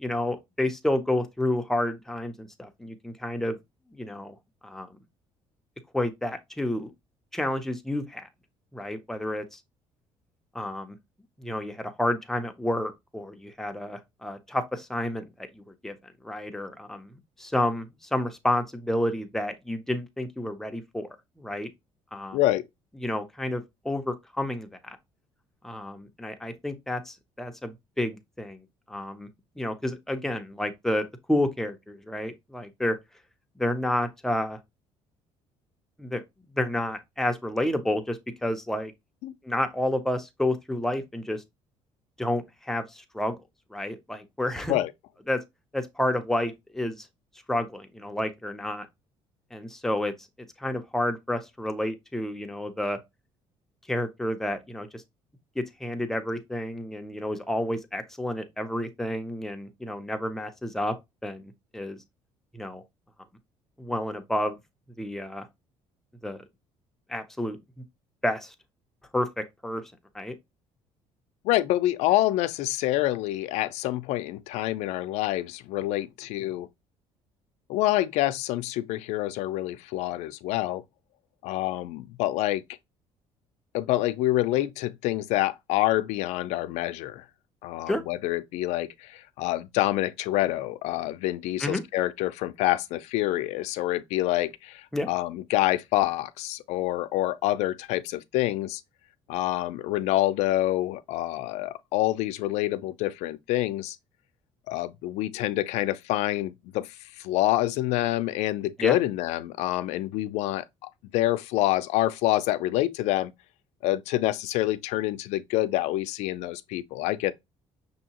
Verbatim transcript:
you know, they still go through hard times and stuff, and you can kind of, you know, um, equate that to challenges you've had, right? Whether it's, um, you know, you had a hard time at work, or you had a, a tough assignment that you were given, right? Or um, some some responsibility that you didn't think you were ready for, right? Um, Right. you know, kind of overcoming that. Um, and I, I think that's that's a big thing. Um, you know, because again, like the the cool characters, right? Like they're they're not uh, they're they're not as relatable just because like not all of us go through life and just don't have struggles, right? Like we're Right. that's that's part of life is struggling, you know, like it or not. And so it's it's kind of hard for us to relate to, you know, the character that, you know, just gets handed everything and, you know, is always excellent at everything and, you know, never messes up and is, you know, um, well and above the uh the absolute best perfect person, right? Right, but we all necessarily, at some point in time in our lives, relate to, well, I guess some superheroes are really flawed as well. Um, but like but like we relate to things that are beyond our measure. Um, Sure. whether it be like uh, Dominic Toretto, uh, Vin Diesel's Hmm. character from Fast and the Furious, or it be like Yeah. um, Guy Fawkes, or or other types of things. Um, Ronaldo, uh, all these relatable different things, uh, we tend to kind of find the flaws in them and the Yeah. good in them, um, and we want their flaws, our flaws that relate to them, uh, to necessarily turn into the good that we see in those people. I get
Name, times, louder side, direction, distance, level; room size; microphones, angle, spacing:
voice 1, 0.0-3.6 3.9-4.4 4.6-5.0 5.9-6.9 7.3-8.3 8.7-9.6 10.5-11.0 11.4-15.3 15.5-16.0 16.2-17.1 17.4-21.1 21.4-21.7 22.1-22.4 23.0-25.0 25.6-29.3 29.6-33.0 33.6-34.6 36.0-36.2 36.5-38.9 39.4-41.4 42.2-43.4 43.7-44.8 45.3-45.4 45.7-47.1 47.5-48.9 49.5-50.1 50.6-53.0 53.9-55.0 55.6-61.0 61.2-62.0 62.5-62.8 63.8-64.6 65.0-65.5 66.2-66.4 67.1-67.6 68.2-68.5 69.1-69.8 70.1-70.3 87.9-88.0 91.6-91.8 94.9-95.1 108.8-109.0, left 1 dB, 5° left, 0.5 m, -30 dB
voice 2, 22.3-22.6 39.2-39.3 44.7-44.9 71.4-76.7 77.7-80.8 81.4-82.6 83.7-87.2 87.6-98.8 99.3-104.0 104.7-113.3 113.8-117.3, left 15 dB, 85° left, 0.4 m, -27 dB
6.1 x 2.7 x 2.8 m
cardioid pair, 165°, 11 cm